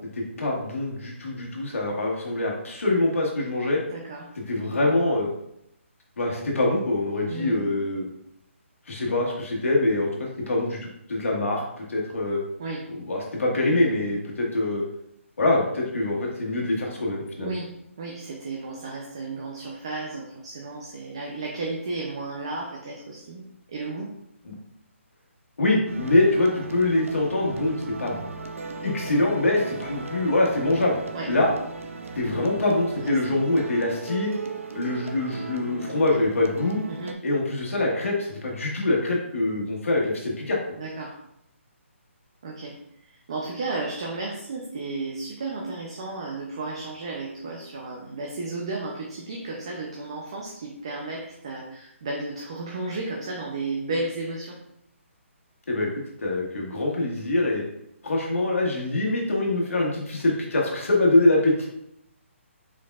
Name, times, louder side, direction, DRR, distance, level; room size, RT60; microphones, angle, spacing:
voice 1, 0.1-3.8 4.5-5.3 6.2-8.1 8.9-12.4 13.1-14.8 15.4-17.5 24.4-24.6 25.6-28.3 28.8-31.0 31.3-31.5 32.1-34.3 34.7-36.8 37.2-40.6 55.7-55.9 56.2-57.6 58.0-61.7, left 2 dB, 75° left, -2 dB, 1.4 m, -24 dB
voice 2, 3.9-4.3 7.3-7.6 12.6-12.9 17.4-24.1 31.1-31.3 33.0-33.1 36.9-37.2 40.8-41.2 42.4-42.8 43.1-54.6, right 3 dB, 25° right, -1 dB, 0.4 m, -33 dB
sound 1, 25.9-37.1, right 4 dB, 75° right, 0.6 m, -37 dB
4.7 x 4.5 x 2.3 m, 0.79 s
hypercardioid pair, 180°, 7 cm